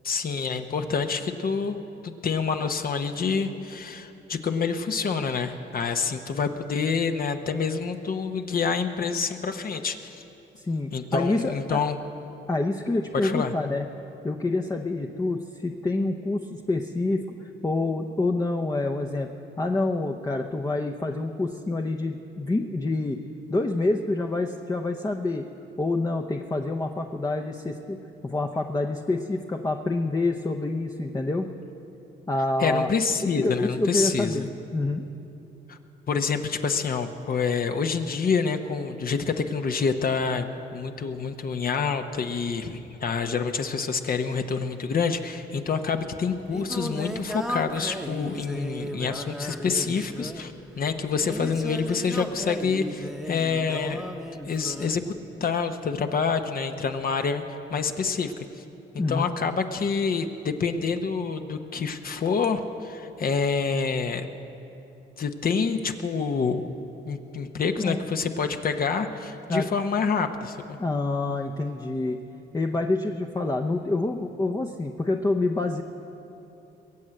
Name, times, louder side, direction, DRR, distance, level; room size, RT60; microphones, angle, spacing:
voice 1, 0.0-1.8 2.0-10.1 10.9-12.0 13.1-13.5 32.6-34.5 35.7-35.8 36.1-54.0 54.4-55.1 55.4-57.4 57.7-58.3 59.1-64.3 65.2-66.7 67.1-70.8, left 5 dB, 45° left, 6 dB, 0.9 m, -27 dB
voice 2, 10.6-11.8 12.5-13.8 14.2-19.3 19.6-23.2 23.5-25.4 25.8-28.0 28.2-31.5 32.3-32.9 33.4-35.0 59.0-59.4 67.8-68.0 69.5-69.7 70.8-72.2 72.5-75.8, left 2 dB, 15° left, 3 dB, 0.7 m, -27 dB
Singing, 46.0-55.0, equal, ahead, 1.0 m, -35 dB
22.0 x 8.0 x 7.7 m, 2.9 s
cardioid pair, 90°, 20 cm